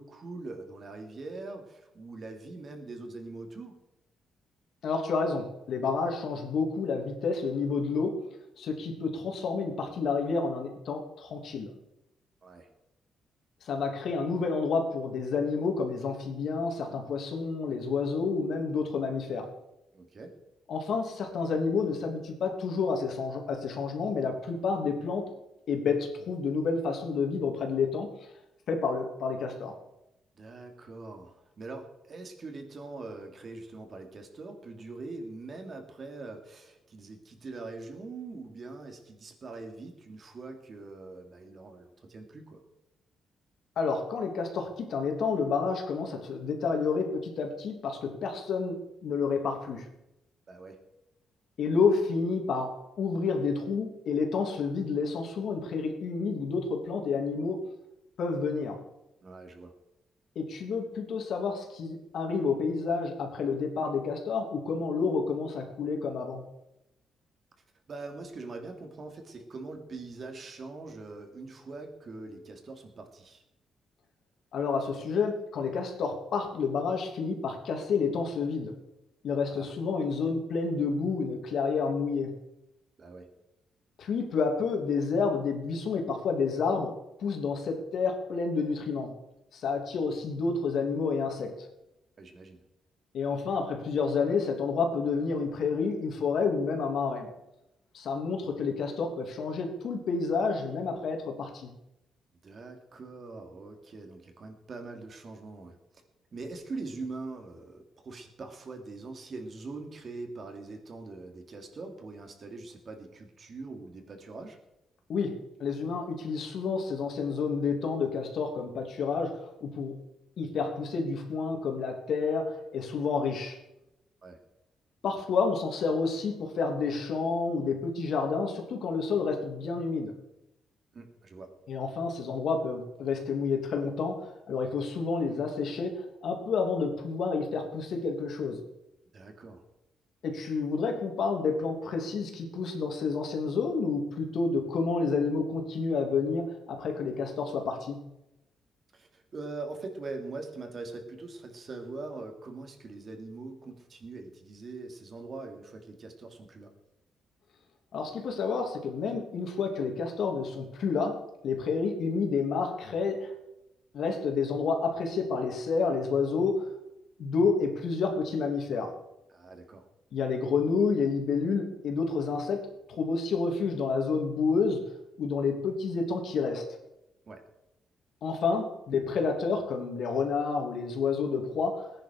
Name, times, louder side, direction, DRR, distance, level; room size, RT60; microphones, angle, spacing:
voice 1, 0.0-3.7 12.4-12.7 19.9-20.3 30.4-42.6 50.5-50.8 59.2-59.7 67.9-73.4 79.4-79.7 83.0-83.3 89.9-90.0 92.2-92.6 102.4-105.8 106.3-114.6 124.2-124.4 130.9-131.5 139.1-139.6 148.9-156.7 169.3-169.8 177.3-177.4, right 3 dB, 40° right, 4 dB, 3.0 m, -42 dB
voice 2, 4.8-8.2 8.6-11.7 13.6-19.5 20.7-25.3 25.7-28.1 28.7-29.8 43.8-49.9 51.6-57.7 58.2-58.8 60.3-66.4 74.5-78.7 79.2-82.4 84.0-89.2 89.5-91.6 93.1-97.3 97.9-101.7 115.1-119.9 120.4-123.6 125.0-130.2 131.7-138.6 140.2-148.0 157.9-163.3 163.9-166.7 167.2-168.9 170.1-174.9 175.2-176.7 178.2-181.9, left 4 dB, 65° left, 4 dB, 3.1 m, -29 dB
18.5 x 10.5 x 6.4 m, 0.90 s
cardioid pair, 125°, 0 cm